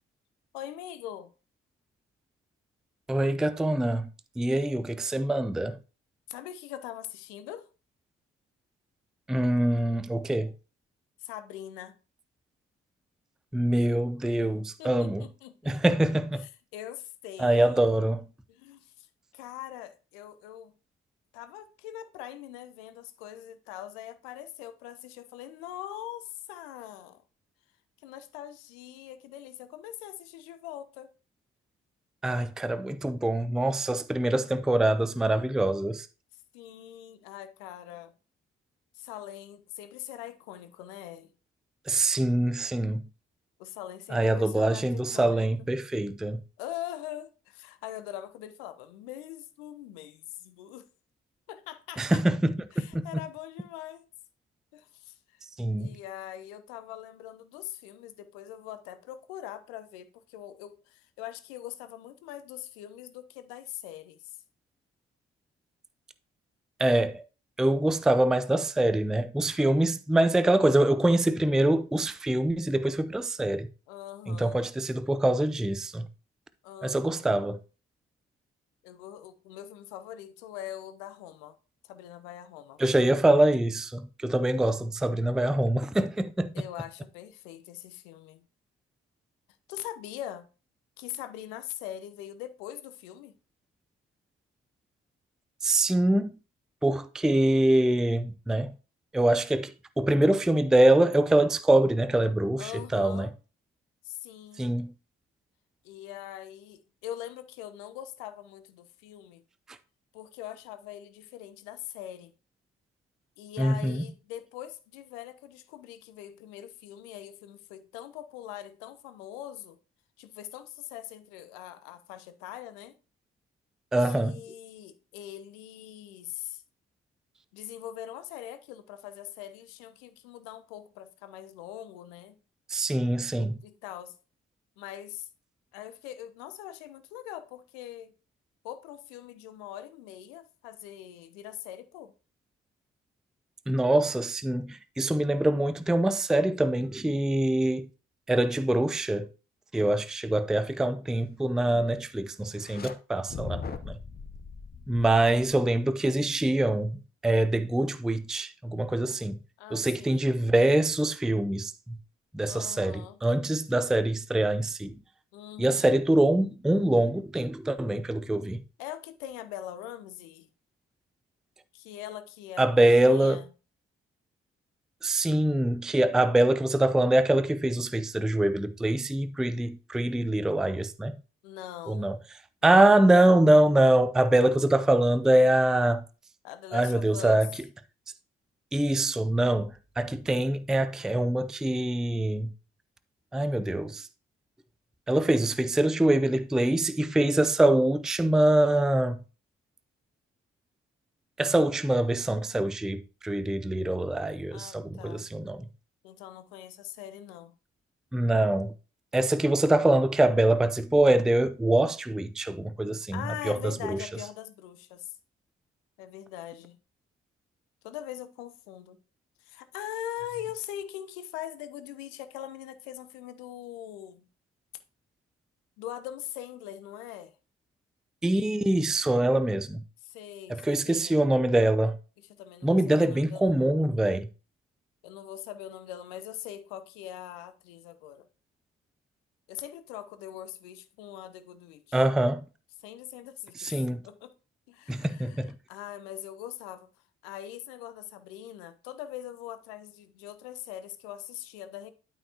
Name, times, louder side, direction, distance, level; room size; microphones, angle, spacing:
voice 1, 0.5-1.3 6.3-7.7 11.2-11.9 14.4-14.5 14.8-15.7 16.4-17.8 18.5-19.1 19.3-20.7 21.3-27.2 28.0-31.1 36.5-38.1 38.9-41.3 43.6-45.5 46.6-50.9 51.5-52.2 52.7-54.1 54.7-55.4 55.8-64.4 73.9-74.6 76.6-77.3 78.8-81.6 81.8-82.8 86.5-88.5 89.7-90.5 91.0-93.3 102.6-103.3 104.0-104.7 105.8-109.4 110.1-112.3 113.4-119.8 120.2-122.9 124.0-126.6 127.5-132.3 133.4-134.2 134.8-135.3 135.7-138.1 138.6-142.1 155.0-155.3 159.6-160.3 162.4-163.2 165.3-165.9 168.8-170.5 171.7-173.4 181.4-182.1 182.6-183.0 186.4-187.4 204.5-205.3 206.0-207.5 213.1-215.1 216.0-216.8 217.8-219.0 219.4-224.3 225.8-227.3 230.0-231.2 232.2-233.7 235.0-238.3 239.5-242.0 242.8-244.3 244.7-246.9 247.2-251.9, left 12 dB, 65° left, 0.8 m, -42 dB
voice 2, 3.1-4.1 4.4-5.8 9.3-10.5 13.5-15.2 15.7-16.5 17.4-18.2 32.2-36.1 41.9-43.0 44.1-46.4 52.0-52.6 52.9-53.1 55.6-56.0 66.8-67.2 67.6-73.7 74.3-76.1 76.8-77.6 82.8-86.6 95.6-96.3 96.8-98.7 99.1-99.7 100.0-103.3 104.6-104.9 109.7-109.8 113.6-114.0 123.9-124.4 132.7-133.5 143.7-147.9 148.3-149.3 149.7-154.0 154.9-159.4 159.7-162.0 162.3-165.0 165.6-168.6 172.6-173.4 175.0-181.2 181.9-182.2 182.6-186.0 186.7-187.5 188.7-192.5 193.3-194.1 195.1-199.2 201.4-205.6 208.1-208.7 209.1-214.0 228.2-229.8 230.5-232.0 232.6-234.3 241.9-242.4 243.6-244.0 244.9-245.5, right 1 dB, ahead, 0.5 m, -24 dB
sound 1, 152.5-152.9 153.3-155.8, left 5 dB, 25° left, 0.8 m, -40 dB
12.0 x 4.5 x 2.8 m
figure-of-eight pair, 40°, 36 cm